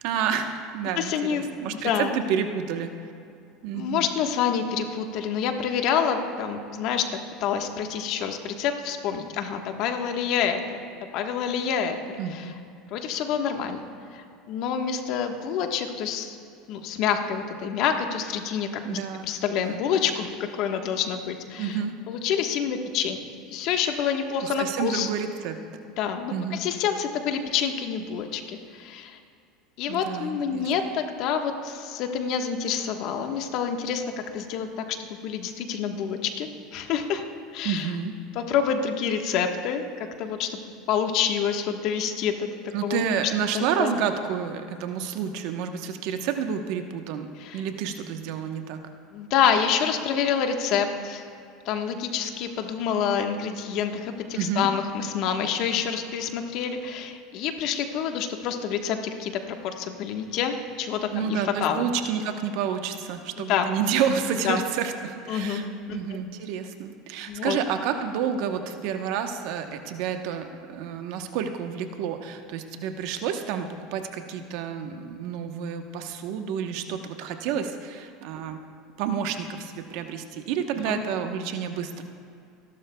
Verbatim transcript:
А, То да, есть интересно. они, Может, да, рецепты перепутали? может, Мгм. название перепутали, но я проверяла, прям, знаешь, так пыталась пройтись еще раз по рецепту, вспомнить: ага, добавила ли я это, добавила ли я это. М. Вроде все было нормально. Но вместо булочек, то есть, ну, с мягкой вот этой мякотью, с третине, как мы себе Да. представляем булочку, какой она должна быть, Мгм. получились именно печеньки. Все еще было То неплохо есть на совсем вкус, другой рецепт. да, но по Мгм. консистенции это были печеньки, не булочки. И вот Да, мне интересно. тогда вот с это меня заинтересовало. Мне стало интересно как-то сделать так, чтобы были действительно булочки. Мгм. Попробовать другие рецепты, как-то вот, чтобы получилось вот довести это до Ну, такого уровня, ты чтобы нашла контрольно. разгадку этому случаю? Может быть, все таки рецепт был перепутан? Или ты что-то сделала не так? Да, я еще раз проверила рецепт, там логически подумала о ингредиентах, об этих Мгм. самых. Мы с мамой еще еще раз пересмотрели и пришли к выводу, что просто в рецепте какие-то пропорции были не те, чего-то там Ну не да, то есть хватало. булочки никак не получится, что бы ты ни Да, делала с этим да. рецептом. Мгм, Мгм, мгм. интересно. Скажи, Вот. а как долго вот в первый раз, э, тебя это, э, насколько увлекло? То есть тебе пришлось там покупать какие-то, м, новые посуду или что-то вот хотелось, а, помощников себе приобрести? Или тогда Мгм. это увлечение быстро?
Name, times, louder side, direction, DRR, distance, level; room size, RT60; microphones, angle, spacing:
voice 1, 0.0-2.9 3.6-4.1 12.2-12.6 18.8-19.3 19.6-19.8 21.6-21.9 24.4-25.6 26.3-26.6 29.9-30.7 37.6-38.1 42.7-47.3 47.5-48.8 54.3-54.7 61.1-65.6 65.9-78.6 79.0-82.0, right 7 dB, 65° right, 6 dB, 1.0 m, -29 dB
voice 2, 1.0-2.2 3.7-7.1 7.4-10.8 11.1-12.5 12.9-13.8 14.1-16.4 16.7-21.8 22.1-23.2 23.5-25.1 26.0-29.2 29.8-34.0 34.3-35.0 35.2-37.2 37.5-37.9 38.3-40.6 40.9-42.5 42.8-43.0 43.5-43.9 47.4-47.6 49.1-51.3 51.6-61.9 63.4-63.7 64.4-64.6 65.3-65.6 65.9-66.0 67.3-67.6 80.9-81.0, left 7 dB, 60° left, 5 dB, 1.3 m, -27 dB
27.0 x 12.0 x 2.3 m, 2.5 s
supercardioid pair, 105°, 0 cm